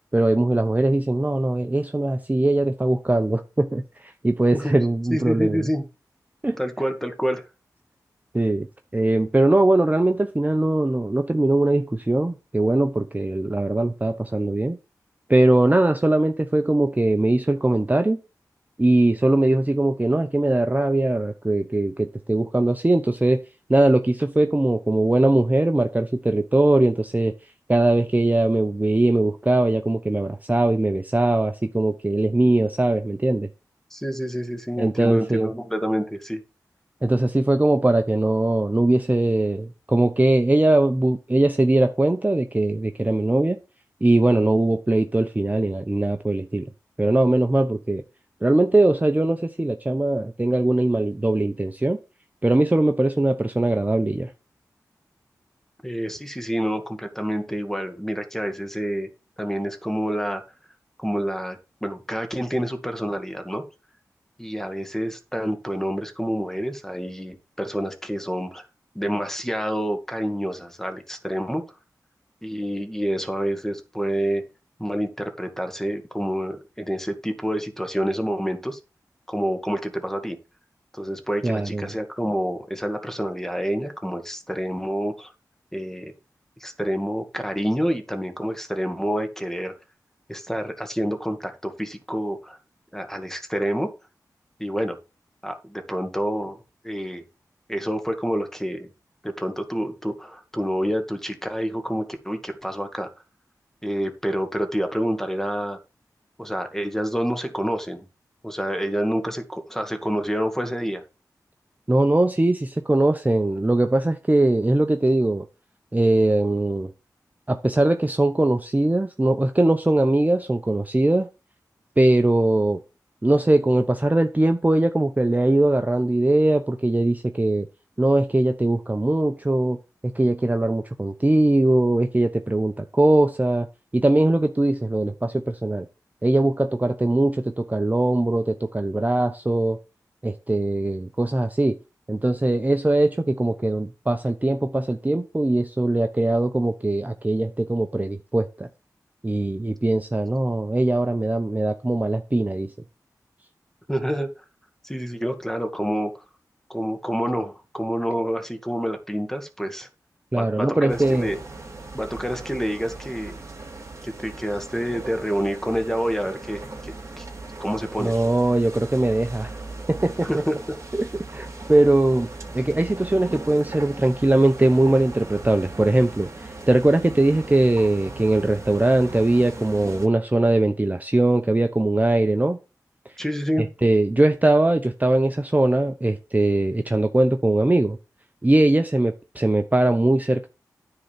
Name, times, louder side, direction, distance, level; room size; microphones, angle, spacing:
voice 1, 0.1-5.7 6.4-6.6 8.3-8.7 8.9-14.8 15.3-18.2 18.8-23.4 23.7-27.3 27.7-33.5 34.8-35.5 37.0-43.6 44.0-46.7 47.0-48.0 48.4-52.0 52.4-54.3 81.4-81.9 111.9-115.4 115.9-116.9 117.5-121.3 122.0-122.8 123.2-127.7 128.0-129.8 130.0-133.7 133.9-135.9 136.2-139.8 140.2-141.8 142.1-148.7 149.2-152.7 160.3-161.3 168.0-169.5 169.9-170.3 170.9-172.3 172.5-182.6 183.6-188.0 188.4-190.5, right 2 dB, 25° right, 0.9 m, -21 dB
voice 2, 5.1-5.8 6.6-7.5 33.9-36.4 55.8-59.1 59.4-60.4 61.0-63.6 64.4-68.7 68.9-71.6 72.4-74.4 74.8-78.8 79.3-80.4 80.9-85.3 85.7-86.1 86.6-89.7 90.3-92.6 92.9-93.9 94.6-95.0 95.4-96.6 96.8-97.2 97.7-98.9 99.2-103.1 103.8-105.8 106.4-108.0 108.4-111.0 153.9-154.3 154.8-156.1 156.7-159.9 160.4-161.4 161.9-163.4 164.0-167.3 167.6-168.1 170.2-170.6 183.2-183.7, equal, 5° left, 2.1 m, -27 dB
sound 1, 160.9-180.1, right 2 dB, 45° right, 3.1 m, -38 dB
9.9 x 4.0 x 7.3 m
cardioid pair, 40°, 7 cm